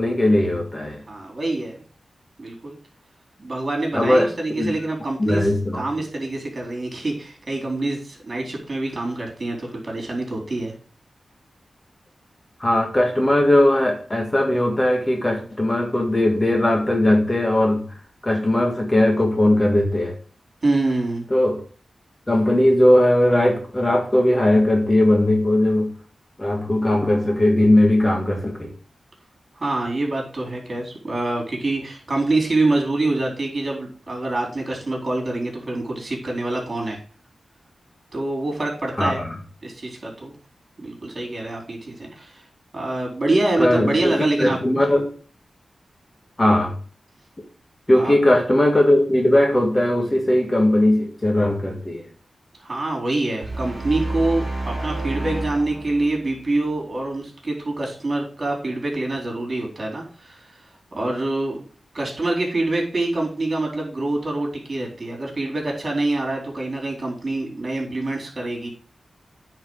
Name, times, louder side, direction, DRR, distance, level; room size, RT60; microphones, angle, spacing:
voice 1, 0.0-1.0 3.9-4.7 5.2-5.8 12.6-17.9 18.2-20.1 21.3-21.6 22.3-25.9 26.4-28.7 39.0-39.4 43.6-45.1 46.4-46.7 47.9-52.1, left 1 dB, 20° left, 2 dB, 1.8 m, -19 dB
voice 2, 1.1-1.8 2.4-2.8 3.4-10.7 20.6-21.3 29.6-37.0 38.1-39.2 39.6-40.3 40.8-42.4 42.7-44.6 47.9-48.1 52.6-60.6 60.9-61.6 61.9-68.7, right 2 dB, 40° right, 0 dB, 4.3 m, -25 dB
sound 1, 53.4-56.7, right 2 dB, 25° right, 3.6 m, -29 dB
9.4 x 4.6 x 6.4 m, 0.40 s
wide cardioid pair, 100°, 0 cm